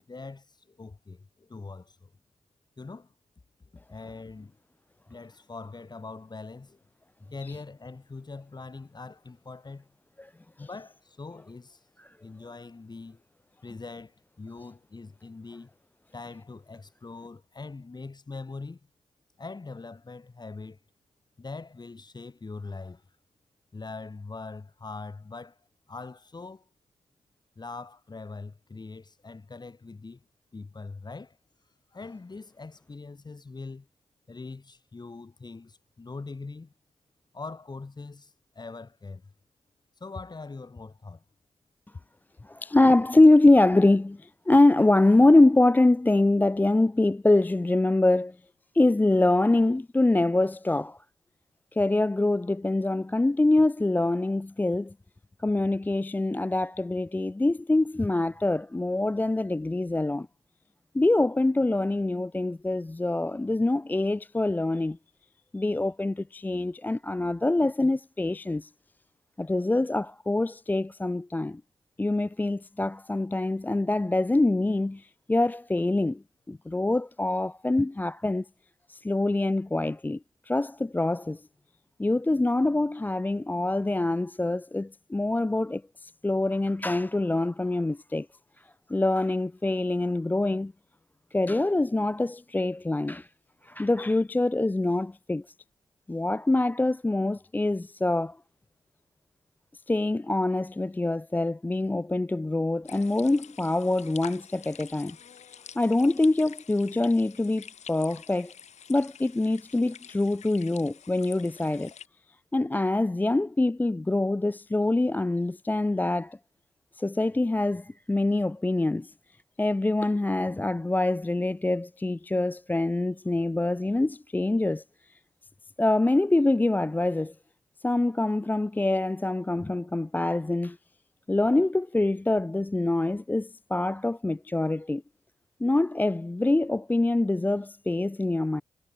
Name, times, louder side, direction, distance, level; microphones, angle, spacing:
voice 1, 0.0-2.1 2.8-3.1 3.6-4.6 5.1-6.8 7.3-9.9 10.6-11.8 12.2-13.2 13.6-15.7 16.1-18.8 19.4-20.8 21.4-23.0 23.7-25.6 25.9-26.6 27.6-30.2 30.5-31.4 31.9-33.9 34.3-36.7 37.3-39.3 40.0-41.2, left 3 dB, 35° left, 2.6 m, -42 dB
voice 2, 42.4-48.4 48.7-51.0 51.7-54.9 55.4-60.3 60.9-65.0 65.5-68.7 69.4-71.6 72.0-78.4 78.9-80.2 80.5-81.4 82.0-88.3 88.9-90.7 91.3-93.3 93.6-95.4 96.1-98.4 99.9-105.2 105.8-108.5 108.9-111.9 112.5-116.4 116.9-119.1 119.6-125.2 125.8-127.3 127.8-130.8 131.3-135.0 135.6-138.6, left 2 dB, 15° left, 0.5 m, -25 dB
sound 1, 102.9-112.1, left 8 dB, 75° left, 4.2 m, -48 dB
supercardioid pair, 50°, 12 cm